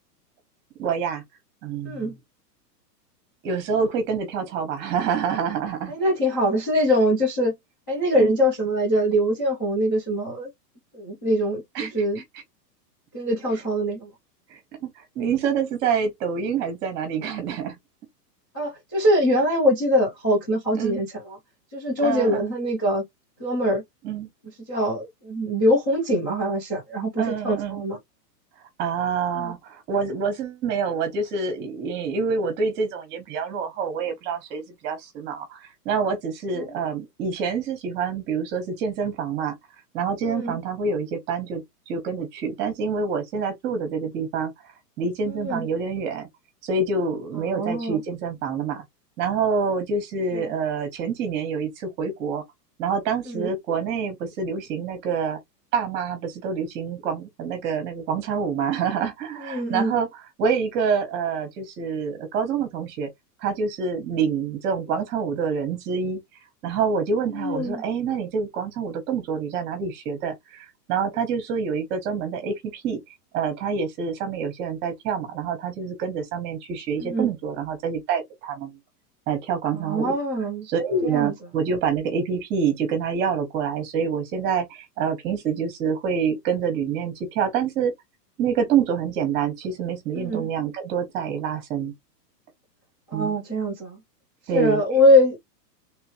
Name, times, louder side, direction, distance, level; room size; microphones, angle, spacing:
voice 1, 0.8-1.2 1.6-2.1 3.4-5.9 8.1-8.3 11.7-12.0 12.3-12.4 14.5-17.8 20.7-21.0 22.0-22.5 24.0-24.3 27.2-27.8 28.8-39.6 39.9-44.5 45.0-46.3 46.6-48.8 49.2-52.4 52.8-55.4 55.7-63.1 63.4-66.2 66.6-73.0 73.3-78.8 79.3-80.1 80.6-87.9 88.4-91.9 93.1-93.3 94.5-94.8, right 6 dB, 20° right, 1.2 m, -27 dB
voice 2, 1.8-2.1 5.9-7.5 7.9-10.5 10.9-12.2 13.1-14.1 18.5-21.4 21.7-23.0 23.4-23.8 24.7-28.0 29.4-29.5 36.6-36.7 40.2-40.6 45.3-45.7 47.5-48.0 50.3-50.5 53.3-53.5 59.4-60.0 67.3-67.8 77.0-77.3 79.7-80.7 81.0-81.3 90.2-90.5 93.1-94.0 94.5-95.4, equal, 15° left, 0.4 m, -23 dB
3.5 x 3.0 x 2.9 m
supercardioid pair, 160°, 49 cm